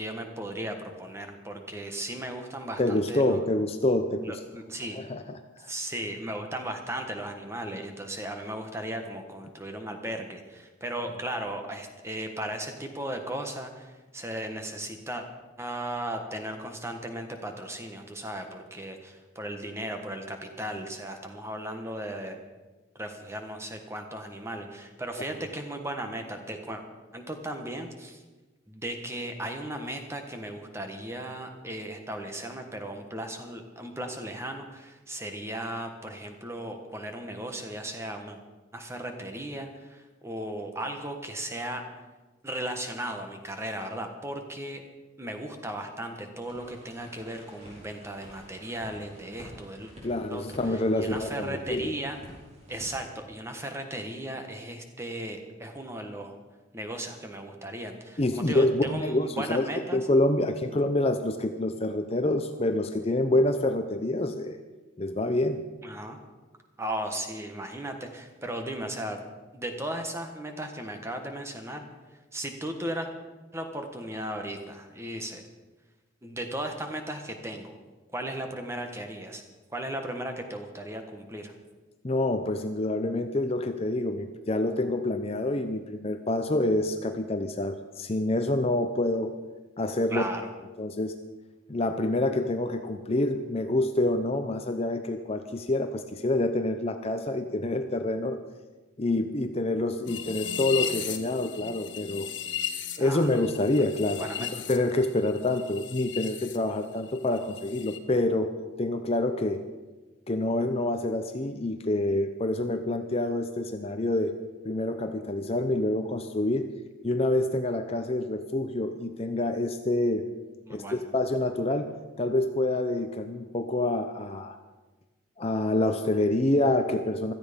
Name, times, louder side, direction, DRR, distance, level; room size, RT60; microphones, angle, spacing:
voice 1, 0.0-3.4 4.2-5.0 5.6-15.2 15.6-22.4 23.0-26.8 27.1-28.2 28.7-38.4 38.7-41.8 42.4-44.8 45.2-49.9 50.3-52.2 52.7-56.4 56.7-60.0 65.8-66.2 66.8-69.2 69.5-71.8 72.3-73.1 73.5-75.4 76.2-77.8 78.1-79.4 79.7-81.5 90.1-90.5 103.0-103.4 104.1-104.5 120.7-121.0, right 1 dB, 15° right, 4 dB, 1.4 m, -36 dB
voice 2, 2.8-4.2 4.9-5.7 50.0-51.9 58.2-64.6 65.0-65.6 82.0-89.3 89.8-90.2 90.8-91.2 91.7-98.4 99.0-102.3 103.0-108.5 108.8-109.6 110.3-114.3 114.6-116.7 117.0-120.3 120.7-121.9 122.2-124.5 125.4-127.3, left 1 dB, 30° left, 7 dB, 0.6 m, -27 dB
sound 1, 46.4-52.9, equal, 30° right, 4.5 m, -49 dB
sound 2, 100.1-106.6 106.8-108.0, left 9 dB, 60° left, 1.3 m, -36 dB
16.5 x 13.0 x 5.2 m, 1.2 s
head